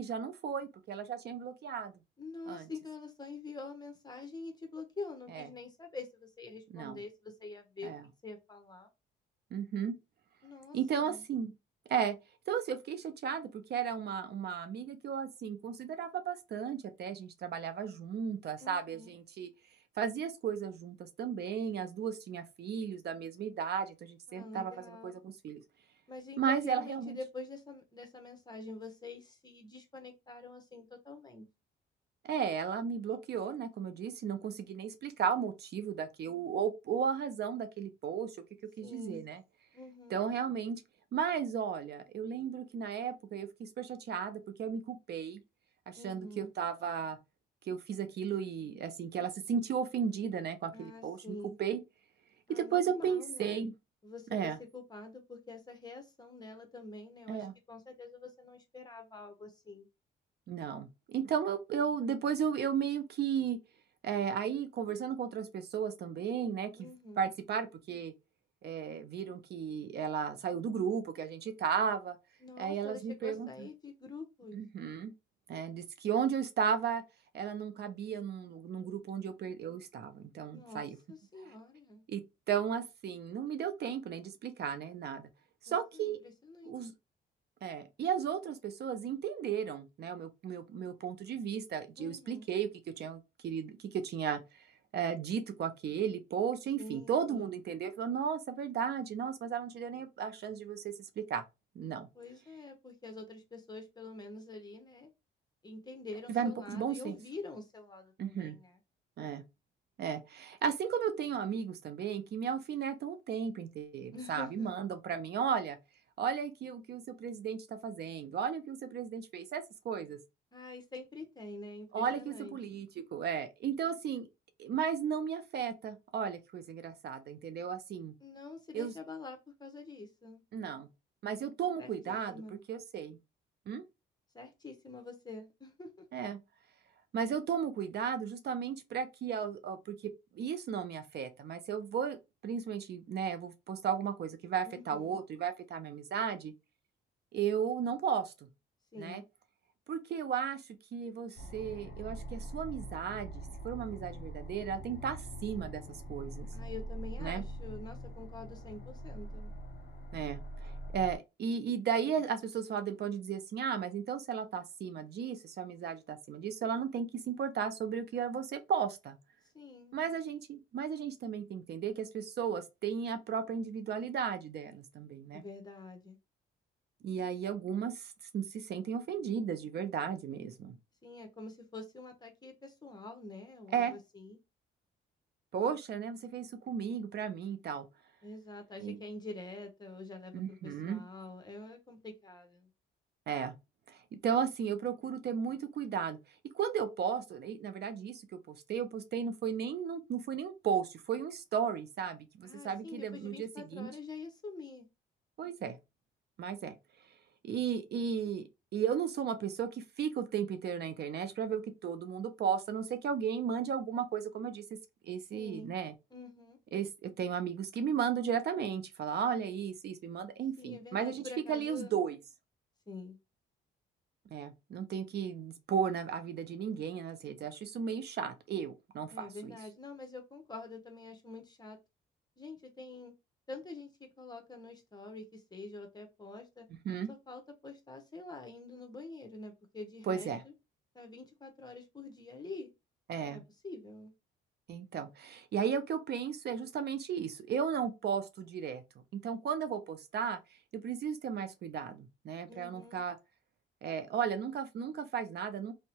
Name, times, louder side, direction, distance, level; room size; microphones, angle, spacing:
voice 1, 0.0-1.9 2.5-2.7 5.3-5.4 6.7-7.0 7.8-8.0 9.5-10.0 10.7-11.5 11.9-12.2 12.5-19.5 20.0-25.6 26.4-27.2 32.2-38.4 38.8-39.4 40.1-40.8 41.1-45.4 45.9-47.2 47.7-51.8 52.5-53.7 54.3-54.6 57.3-57.5 60.5-63.6 64.0-66.9 67.2-68.1 68.6-72.2 72.6-73.5 74.5-75.1 75.5-77.0 77.3-81.0 82.1-85.3 85.6-86.2 86.6-86.9 87.6-92.7 93.0-94.6 94.9-101.4 101.8-102.1 106.3-107.2 108.2-108.6 109.2-109.4 110.0-115.8 116.2-120.2 121.9-124.3 124.6-128.1 128.7-128.9 130.5-130.9 131.2-132.3 132.7-133.2 133.7-133.8 136.1-136.4 137.1-140.0 140.3-142.2 142.4-146.5 147.3-148.3 149.0-149.2 149.9-150.6 150.9-156.5 157.2-157.4 160.1-169.2 169.9-175.4 177.0-180.8 183.7-183.9 185.5-187.9 188.8-189.0 190.3-191.0 193.3-193.5 193.9-196.2 196.5-203.9 205.4-205.8 206.4-206.8 207.4-208.4 208.7-214.6 215.0-215.9 216.7-222.2 224.3-229.5 236.9-237.1 240.1-240.4 243.1-243.4 244.7-248.8 249.1-250.4 250.7-253.2 253.8-255.7, right 7 dB, 55° right, 0.4 m, -35 dB
voice 2, 2.2-7.9 8.2-8.9 10.4-11.2 18.6-19.1 24.3-25.2 26.1-31.5 38.8-39.2 39.7-40.2 46.0-46.5 50.7-51.6 52.5-53.6 54.0-59.9 66.8-67.3 72.4-74.6 80.5-82.0 85.7-86.1 86.4-86.7 92.0-92.5 96.8-97.5 102.1-105.1 105.6-108.8 114.1-114.7 120.5-122.5 128.2-130.4 131.8-132.6 134.3-135.9 144.6-145.2 148.9-149.2 156.5-159.5 169.5-170.0 175.3-176.2 181.0-184.4 188.2-192.7 202.4-204.9 215.3-215.7 216.1-216.6 220.6-221.9 222.9-223.2 229.1-231.8 232.4-233.1 233.5-236.7 237.1-240.5 240.9-242.7 243.2-244.1 252.5-253.0, left 3 dB, 20° left, 0.8 m, -47 dB
sound 1, 151.4-161.2, right 1 dB, 50° left, 0.8 m, -43 dB
2.6 x 2.1 x 2.8 m
cardioid pair, 90°, 20 cm